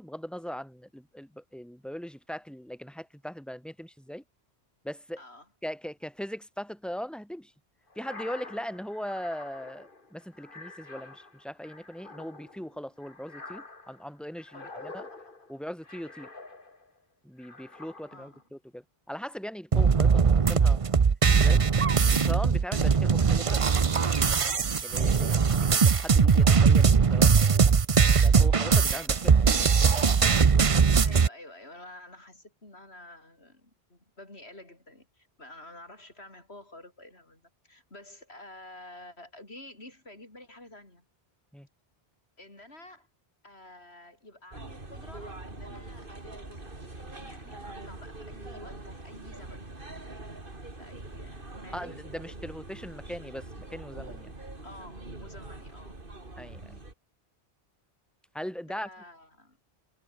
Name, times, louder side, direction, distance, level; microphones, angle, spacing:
voice 1, 0.0-4.2 4.8-5.2 5.6-7.5 8.0-15.1 15.5-16.3 17.2-20.2 20.5-20.8 21.3-21.6 22.1-23.6 24.8-25.3 25.8-27.7 28.2-29.8 41.5-41.7 51.7-54.3 56.4-56.8 58.3-58.9, equal, ahead, 4.3 m, -40 dB
voice 2, 5.2-5.5 14.5-14.7 18.1-18.4 20.1-20.2 23.2-23.4 25.3-25.6 31.0-41.0 42.4-43.1 43.4-49.7 50.7-51.9 54.6-56.0 58.5-59.6, left 1 dB, 90° left, 6.5 m, -50 dB
sound 1, 7.9-17.0 17.4-18.4, left 3 dB, 55° left, 2.8 m, -47 dB
sound 2, 19.7-31.3, right 5 dB, 35° right, 0.7 m, -21 dB
sound 3, 44.5-56.9, right 2 dB, 55° right, 3.7 m, -43 dB
omnidirectional pair, 1.0 m